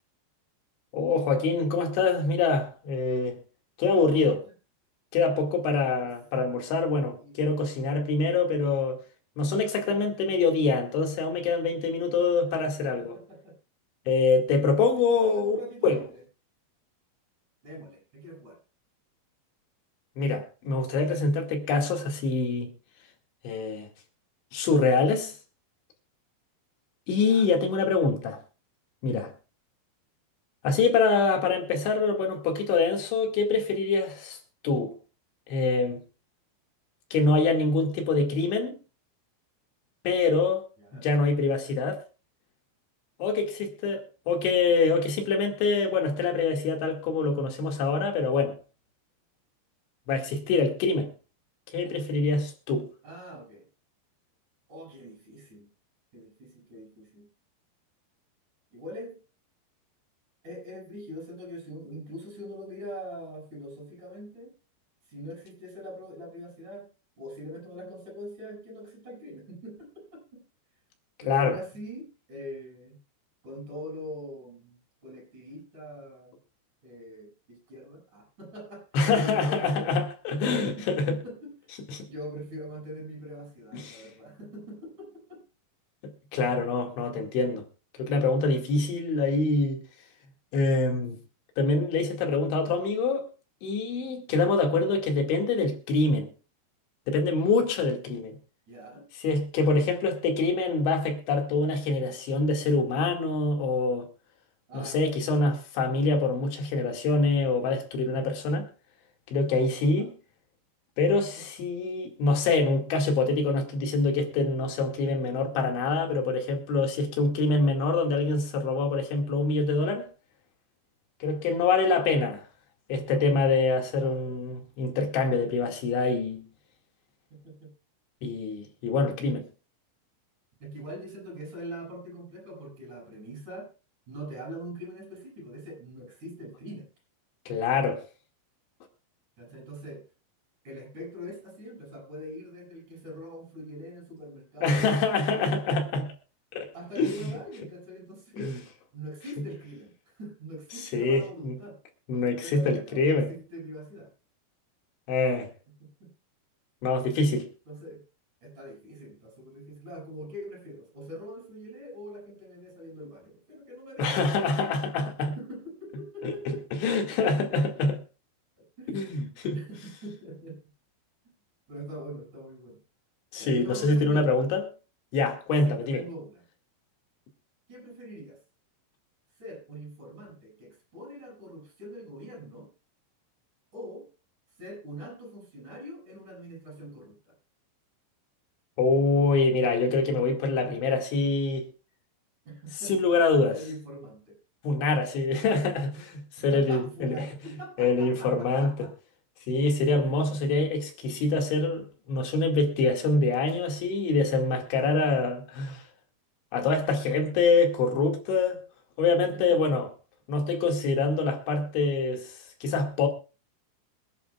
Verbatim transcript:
Oh, Joaquín, ¿cómo estás? Mira, eh, estoy aburrido. Queda poco para, para almorzar. Bueno, quiero cocinar primero, pero no son exactamente mediodía, entonces aún me quedan veinte minutos para hacer algo. Eh, te propongo un juego. Démosle, ¿qué quieres jugar? Mira, me gustaría presentarte casos así eh, surreales. Y Ya, ya tengo una pregunta. Mira, así para, para empezar, bueno, un poquito denso, ¿qué preferirías tú? Eh, que no haya ningún tipo de crimen, pero ya, ya no hay privacidad, o que existe, o que, o que simplemente, bueno, esté la privacidad tal como lo conocemos ahora, pero bueno, va a existir el crimen. ¿Qué preferirías tú? Ah, ok. Oh, qué difícil. Qué difícil, qué difícil. Igual es, es, es brígido, siento que si uno- incluso si uno lo mira filosóficamente, si no existiese la, pro- la privacidad, posiblemente una de las consecuencias es que no exista el crimen. Pero aún Claro, así, eh, con todo lo colectivista eh, de izquierda, ah, que puede ser, eh, yo prefiero mantener mi privacidad, la verdad. claro, no, no, te entiendo. Creo que la pregunta difícil ahí. em, También le hice esta pregunta a otro amigo y quedamos de acuerdo que depende del crimen. Depende mucho del crimen. ¿Ya? Si es que, por ejemplo, este crimen va a afectar toda una generación de ser humano o, no Ah, sé, claro. quizá una familia por muchas generaciones o va a destruir una persona, creo que ahí Ajá. sí. Pero si, no sé, en un caso hipotético no estoy diciendo que este no sea un crimen menor para nada, pero por ejemplo, si es que un crimen menor donde alguien se robó, por ejemplo, un millón de dólares, creo que no vale la pena este tema de hacer un intercambio de privacidad y, y, y bueno, el crimen. Es que igual yo siento que eso es la parte compleja porque la premisa no te habla de un crimen específico, dice no existe el crimen. Claro. ¿Cachai? Entonces, el espectro es así, o sea, puede ir desde el que se roba un frugelé en el supermercado hasta que viola a alguien, ¿cachai? Entonces, no existe el crimen, no existe la mala Sí, n- voluntad, no pero existe el tampoco crimen. existe privacidad. Eh, no, es difícil. Entonces, está difícil, está súper difícil. Ah, como, ¿qué prefiero? ¿O se roba el frugelé o la gente me ve saliendo del baño? Prefiero que no me vean saliendo del baño. Pero está bueno, está muy bueno. Ya, Sí, yo te no sé si tiene una pregunto, pregunta. Ya, sí, cuéntame, te dime. tengo una. ¿Qué preferirías? ¿Ser un informante que expone la corrupción del gobierno o ser un alto funcionario en una administración corrupta? Uy, mira, yo creo que me voy por la primera, sí, sin lugar a Ser el dudas. informante. Funar, así. Ser el, el- Funar. el informante. Sí, sería hermoso, sería exquisito hacer, no sé, una investigación de años así y desenmascarar a, a toda esta gente corrupta. Obviamente, bueno, no estoy considerando las partes quizás pop.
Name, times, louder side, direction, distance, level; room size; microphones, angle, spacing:
voice 1, 0.9-3.4 3.8-4.5 5.1-9.0 9.4-13.2 14.1-15.6 15.8-16.0 20.2-22.7 23.4-23.9 24.5-25.3 27.1-28.4 29.0-29.3 30.6-34.4 34.6-35.0 35.5-36.0 37.1-38.8 40.0-40.6 40.9-42.0 43.2-48.6 50.1-51.1 51.7-52.9 71.3-71.6 78.9-81.2 81.9-82.1 83.7-84.0 86.0-87.6 88.0-89.8 90.5-91.2 91.6-93.3 93.6-96.3 97.1-98.4 99.2-104.1 104.7-108.7 109.3-110.1 111.0-120.0 121.2-122.4 122.9-126.4 128.2-129.4 137.5-138.0 144.6-146.1 146.5-147.3 148.4-148.5 150.9-151.6 152.1-153.3 155.1-155.5 156.8-157.5 164.0-165.3 166.2-168.0 168.9-169.6 173.3-174.7 175.1-176.0 188.8-191.7 192.9-193.5 194.6-198.7 199.5-205.8 206.5-208.6 209.0-209.9 210.3-213.1, left 3 dB, 85° left, 4.6 m, -25 dB
voice 2, 13.0-13.6 15.0-16.2 17.6-18.6 27.2-27.5 40.8-41.1 44.6-44.7 53.0-53.7 54.7-55.7 56.1-57.3 58.7-59.2 60.4-64.5 65.1-66.9 67.2-70.4 71.2-73.0 73.4-74.7 75.0-76.4 76.8-78.8 79.2-79.9 80.6-81.5 82.1-85.4 98.7-99.1 104.7-105.3 110.0-110.1 111.4-111.5 121.7-122.1 123.9-124.3 127.3-127.7 130.6-133.7 134.1-136.9 139.4-140.0 140.6-145.6 146.7-148.5 148.9-151.8 152.4-154.1 156.0-156.1 157.7-158.0 158.4-164.6 165.4-167.4 168.8-169.0 169.5-170.6 171.7-172.8 173.4-174.4 175.6-176.4 177.7-178.4 179.4-182.7 183.7-184.1 184.6-187.2 192.5-192.9 193.5-194.4 196.4-198.9 200.0-200.4 209.1-209.8, equal, 40° right, 9.4 m, -42 dB
26.5 x 10.5 x 2.4 m
omnidirectional pair, 5.2 m